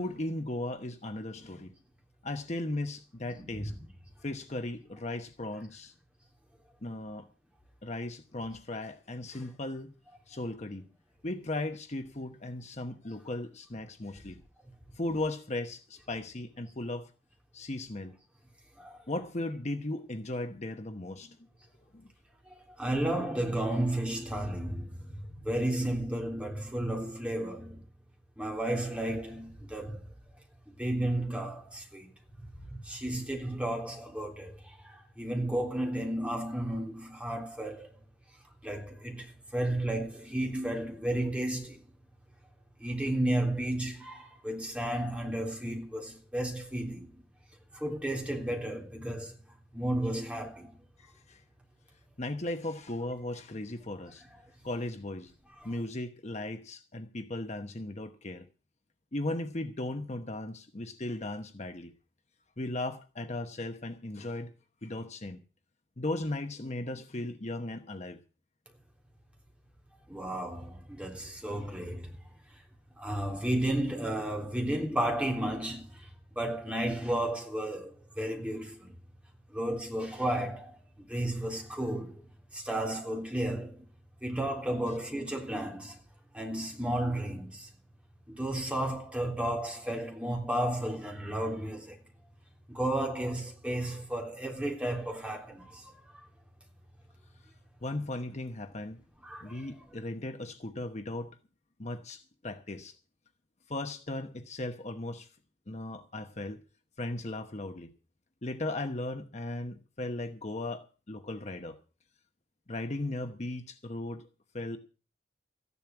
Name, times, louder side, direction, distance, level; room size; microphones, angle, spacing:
voice 1, 0.0-1.8 2.2-3.7 4.2-5.9 6.8-7.3 7.8-9.9 10.3-10.9 11.2-14.4 14.9-17.1 17.5-18.2 19.1-21.5 21.9-22.1 51.0-51.4 52.2-54.2 54.6-55.3 55.6-58.5 59.1-61.9 62.6-64.5 64.8-65.4 66.0-68.2 97.8-99.0 99.4-101.4 101.8-103.0 103.7-105.3 105.7-106.6 107.0-107.9 108.4-111.8 112.7-114.2 114.5-114.8, left 2 dB, 40° left, 1.0 m, -37 dB
voice 2, 3.3-3.8 18.8-19.0 22.5-27.9 28.4-30.0 30.7-32.1 32.4-37.9 38.6-41.9 42.8-47.1 47.7-49.3 49.7-50.8 55.6-55.7 70.1-72.2 72.5-72.6 73.0-76.1 76.4-78.9 79.5-82.3 82.5-83.8 84.2-86.0 86.3-87.7 88.3-92.0 92.7-95.9 99.2-100.0, right 1 dB, 5° right, 3.6 m, -33 dB
14.5 x 11.0 x 6.0 m
head